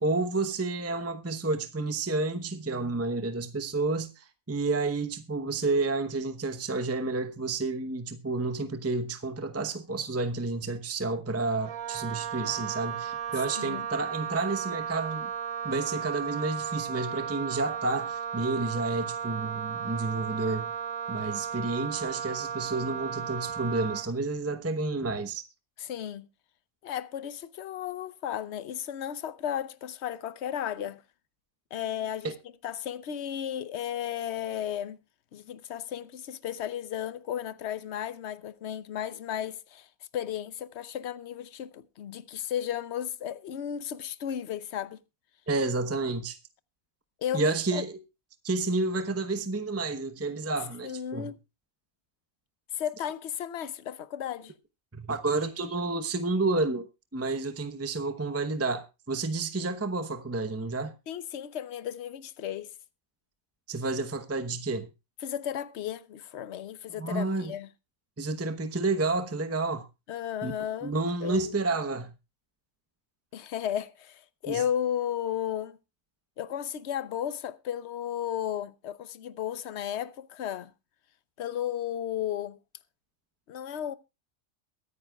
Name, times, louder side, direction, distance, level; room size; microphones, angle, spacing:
voice 1, 0.0-15.3 15.6-20.7 21.1-25.4 32.2-32.3 45.5-46.4 47.3-48.0 48.4-51.3 54.9-56.9 57.1-60.9 63.7-64.9 67.0-67.5 68.2-69.9 70.4-70.5 70.8-72.1 74.5-74.6, right 3 dB, 10° right, 0.9 m, -30 dB
Wind instrument woodwind instrument, 11.6-24.1, right 7 dB, 70° right, 1.3 m, -35 dB
voice 2, 25.8-26.3 26.8-31.0 31.7-32.3 32.6-35.0 35.3-39.9 40.1-45.0 47.2-47.8 50.8-51.4 52.7-54.5 61.1-62.7 65.2-67.7 70.1-71.4 73.3-75.8 76.4-80.7 81.4-82.6 83.5-83.9, left 10 dB, 55° left, 1.0 m, -34 dB
23.0 x 9.5 x 2.3 m
omnidirectional pair, 1.5 m